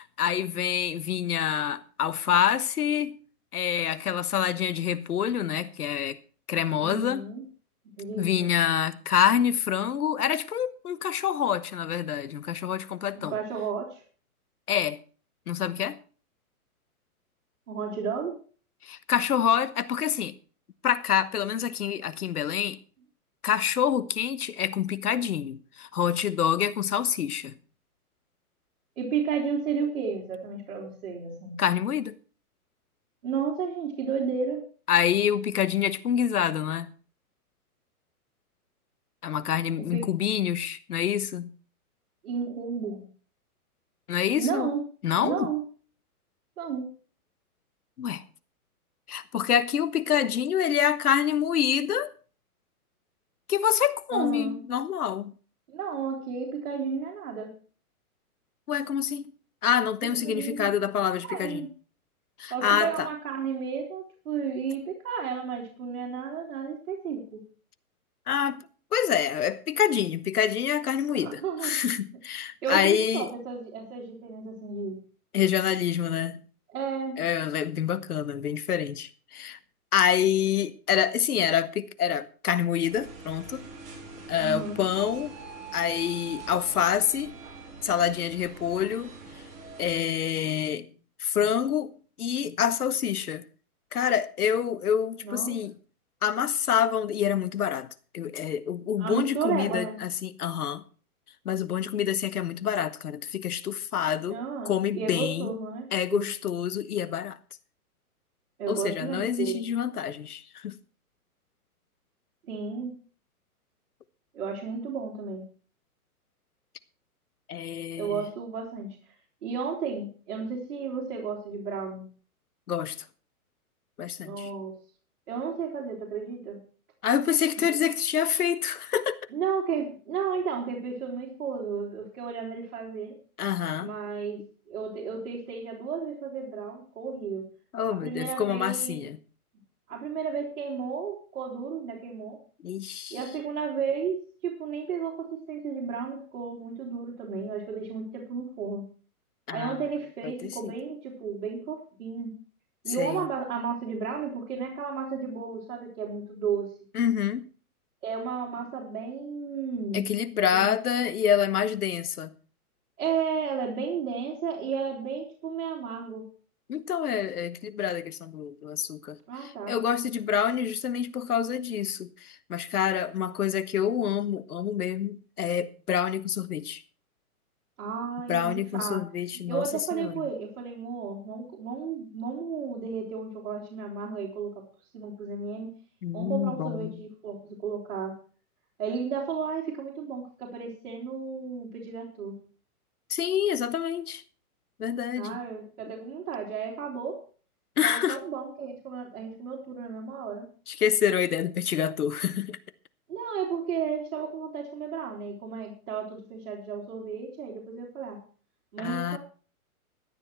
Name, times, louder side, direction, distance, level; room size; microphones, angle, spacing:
voice 1, 0.0-3.2 3.5-6.2 6.5-7.3 8.2-13.3 14.7-15.0 15.5-16.0 18.8-20.3 20.8-22.8 23.4-27.5 31.6-32.1 34.9-36.9 39.2-41.5 44.1-44.7 45.0-45.5 48.0-48.2 49.1-52.1 53.5-55.3 58.7-59.3 59.6-61.7 62.4-63.1 68.3-68.6 68.9-73.3 75.3-76.4 77.2-79.6 79.9-83.7 84.3-85.3 85.7-87.3 87.8-89.1 89.8-90.9 91.2-91.9 92.2-93.4 93.9-95.7 96.2-97.9 98.1-100.8 101.4-104.4 104.7-105.5 105.9-107.4 108.7-110.8 117.5-118.2 122.7-123.0 124.0-124.5 127.0-129.2 133.4-133.9 137.7-139.2 142.6-143.2 149.5-149.8 150.2-150.7 153.0-153.3 156.9-157.4 159.9-162.3 166.7-176.8 178.3-179.6 180.0-180.3 186.0-186.9 193.1-194.2 194.8-195.4 197.8-198.2 200.7-202.6 208.8-209.2, left 9 dB, 80° left, 1.2 m, -27 dB
voice 2, 6.8-7.4 8.0-8.5 13.2-14.0 17.7-18.4 29.0-31.6 33.2-34.6 39.9-40.0 42.2-43.1 44.3-44.8 45.2-45.6 46.6-46.9 54.1-54.6 55.7-57.5 60.0-60.7 61.3-61.7 62.5-67.4 71.1-71.7 72.6-75.0 76.7-77.2 84.4-84.8 95.2-95.6 99.0-100.0 104.3-106.3 108.6-109.6 112.5-112.9 114.3-115.4 118.0-118.9 119.4-122.1 124.2-124.8 125.3-126.6 127.7-127.8 129.3-133.2 133.8-137.5 137.9-139.1 139.9-142.4 143.1-148.8 149.5-152.4 152.8-156.7 158.0-160.1 160.5-160.7 163.0-166.3 169.3-169.8 177.8-179.0 179.5-184.6 184.9-185.7 186.1-188.2 188.8-192.4 195.2-197.2 197.8-200.5 203.1-208.2 208.7-209.2, right 6 dB, 55° right, 3.6 m, -33 dB
sound 1, 82.7-90.0, right 4 dB, 15° right, 4.0 m, -44 dB
14.0 x 10.0 x 4.6 m
hypercardioid pair, 160°, 44 cm